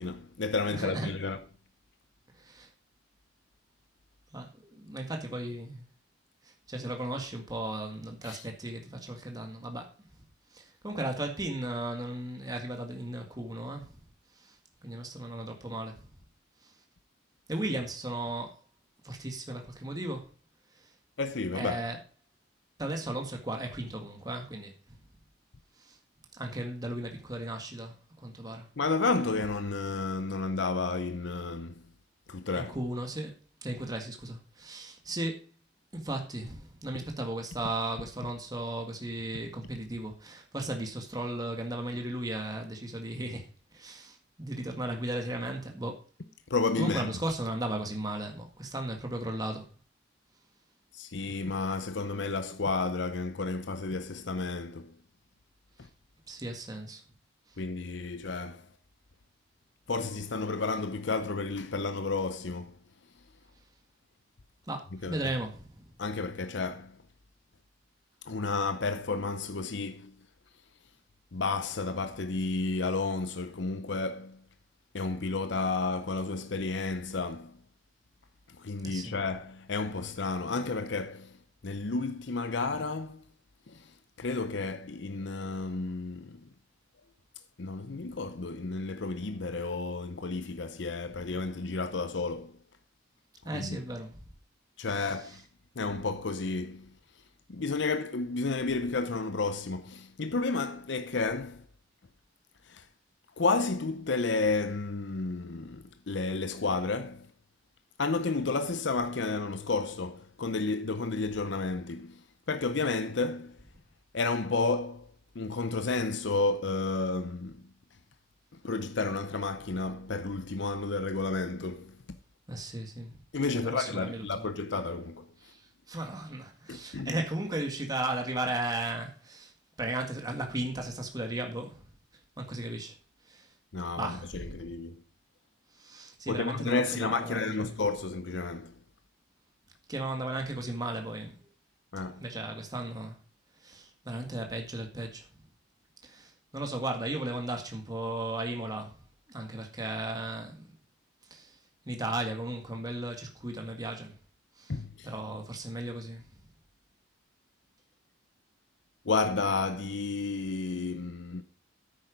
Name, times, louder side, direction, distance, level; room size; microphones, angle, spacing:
voice 1, 0.0-1.4 8.2-8.4 21.2-21.8 28.8-31.8 32.3-32.8 46.5-47.1 50.9-54.9 57.6-58.7 59.9-62.8 65.0-65.2 66.0-67.0 68.3-70.1 71.3-74.4 74.9-77.6 78.6-81.4 81.6-83.2 83.7-83.9 84.2-86.4 87.6-92.6 93.5-93.8 94.8-95.4 95.8-96.9 97.5-101.6 102.7-102.8 103.4-107.3 108.0-113.6 114.1-117.6 118.5-122.0 123.3-125.3 126.7-127.2 133.7-135.0 136.3-138.7 141.9-142.2 154.7-155.1 159.0-161.4, left 3 dB, 70° left, 0.7 m, -31 dB
voice 2, 0.7-1.1 2.4-2.7 4.3-5.9 6.4-9.9 10.5-13.9 14.3-14.6 14.8-16.1 16.6-16.7 17.5-18.6 19.0-20.2 20.7-20.9 21.5-22.0 22.8-24.7 25.8-26.0 26.3-28.7 32.6-33.3 33.6-35.5 35.9-46.3 46.8-49.7 56.3-57.0 57.5-57.6 64.7-65.8 78.8-79.2 93.4-94.2 95.0-95.4 122.5-123.2 123.5-124.5 125.4-129.5 129.8-131.8 132.4-132.9 133.2-133.5 134.0-134.5 135.7-137.8 139.9-141.4 142.2-143.2 143.6-145.3 146.0-149.0 149.3-150.7 151.2-151.6 151.8-154.1 154.6-154.7 155.0-156.2, right 1 dB, 20° right, 1.9 m, -36 dB
9.8 x 8.9 x 5.2 m
head